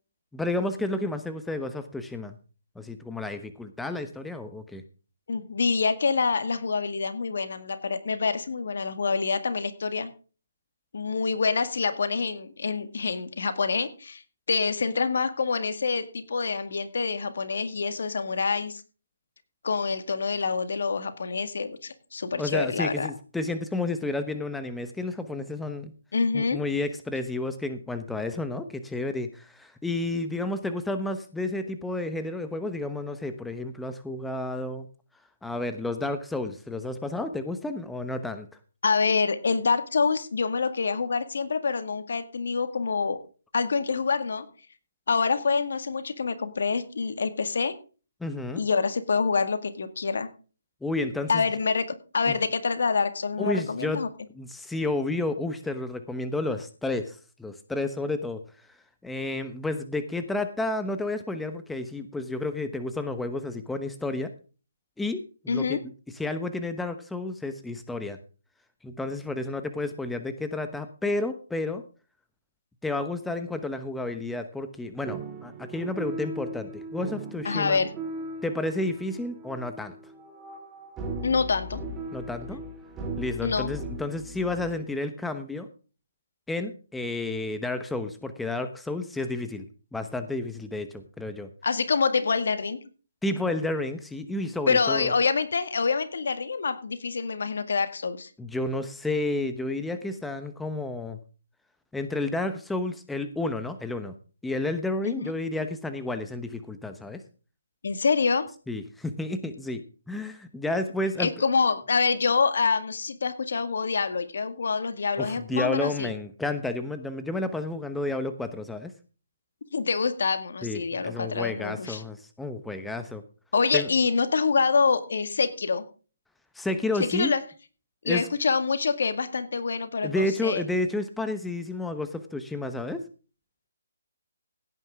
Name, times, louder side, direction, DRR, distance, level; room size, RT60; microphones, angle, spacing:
voice 1, 0.3-2.3 2.8-4.8 22.4-25.9 26.3-34.9 35.4-38.5 48.2-48.6 50.8-51.4 52.3-52.4 53.4-54.0 54.3-58.4 59.0-64.3 65.0-65.8 66.1-68.2 68.8-71.8 72.8-77.8 78.4-80.0 82.1-82.6 83.2-85.7 86.5-89.7 89.9-91.5 93.2-95.1 98.4-101.2 101.9-104.1 104.4-107.2 108.7-111.4 115.2-118.9 120.6-123.2 123.7-123.9 126.5-127.3 128.0-128.2 130.0-133.0, left 2 dB, 5° left, 9 dB, 1.1 m, -31 dB
voice 2, 5.3-10.1 10.9-14.2 14.5-18.8 19.6-23.1 26.1-26.6 38.8-43.2 43.5-44.5 45.1-47.7 48.5-50.3 51.3-54.1 65.5-65.8 77.4-77.9 81.2-81.8 83.4-83.7 91.6-92.8 94.7-98.3 105.0-105.3 107.8-108.5 111.2-116.1 119.7-122.0 123.5-125.8 127.1-127.4 128.1-130.6, left 5 dB, 65° left, 11 dB, 1.9 m, -26 dB
sound 1, 75.0-84.9, right 2 dB, 15° right, 2.8 m, -38 dB
16.5 x 9.3 x 3.6 m, 0.36 s
figure-of-eight pair, 145°, 0 cm